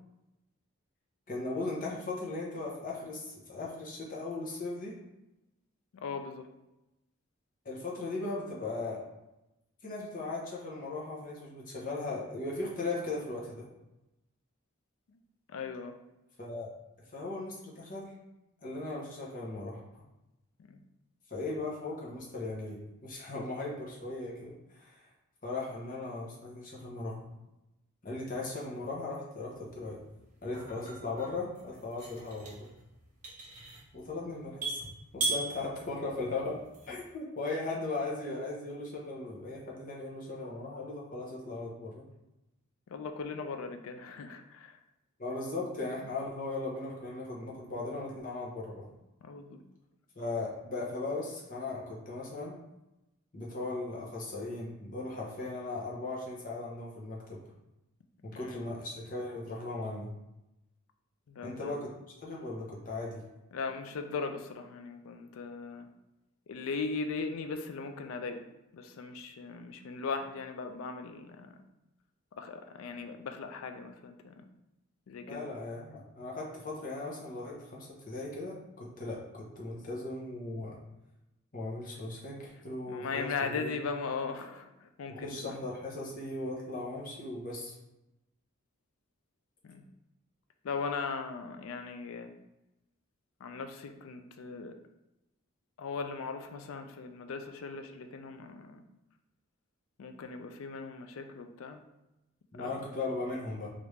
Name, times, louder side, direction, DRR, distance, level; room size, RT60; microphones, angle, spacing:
voice 1, 1.3-4.9 7.6-9.0 9.8-13.7 16.4-16.7 17.1-18.1 18.6-20.0 21.3-25.1 25.4-27.3 28.0-30.0 30.4-32.7 33.9-34.8 35.1-36.6 36.9-42.0 45.2-48.9 50.1-52.5 53.3-57.4 58.2-60.1 61.4-63.2 75.3-80.8 81.5-83.7 85.1-87.8 102.5-103.7, left 2 dB, 35° left, -4 dB, 0.7 m, -38 dB
voice 2, 5.9-6.5 15.5-16.0 20.7-20.8 42.9-44.8 49.2-49.6 58.3-58.6 61.3-61.7 63.5-65.9 66.5-68.5 68.7-71.6 72.4-74.4 75.1-75.4 82.9-85.5 89.6-89.8 90.6-92.3 93.4-94.7 95.8-98.8 100.0-101.8 102.5-102.7, left 4 dB, 70° left, 7 dB, 0.4 m, -38 dB
sound 1, 29.6-37.1, right 3 dB, 35° right, 0.8 m, -39 dB
3.3 x 2.5 x 3.1 m, 0.94 s
head